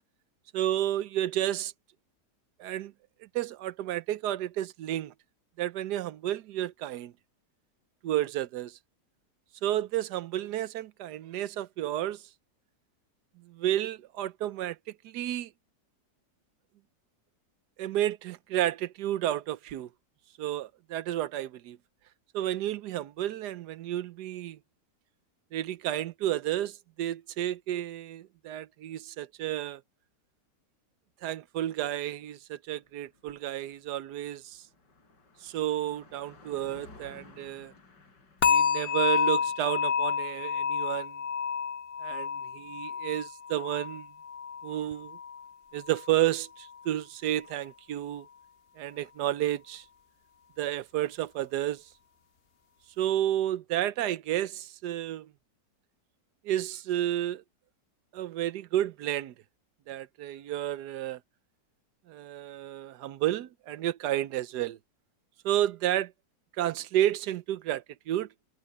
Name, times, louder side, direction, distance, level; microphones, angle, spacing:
voice 1, 0.5-1.7 2.6-2.9 3.3-5.1 5.6-7.1 8.0-8.8 9.6-12.2 13.4-15.5 17.8-19.9 20.4-21.8 22.3-24.6 25.5-29.8 31.2-34.6 35.4-37.7 38.4-41.2 42.0-44.1 44.6-45.2 45.7-48.3 48.8-49.8 50.6-51.9 53.0-55.3 56.4-57.4 58.1-59.3 59.9-61.2 62.1-64.8 65.4-66.1 66.6-68.3, right 12 dB, 75° right, 1.3 m, -31 dB
Car passing by, 32.7-41.0, left 3 dB, 80° left, 5.0 m, -56 dB
sound 1, 38.4-45.5 45.8-46.2 46.7-46.8, left 7 dB, 45° left, 0.8 m, -30 dB
omnidirectional pair, 1.9 m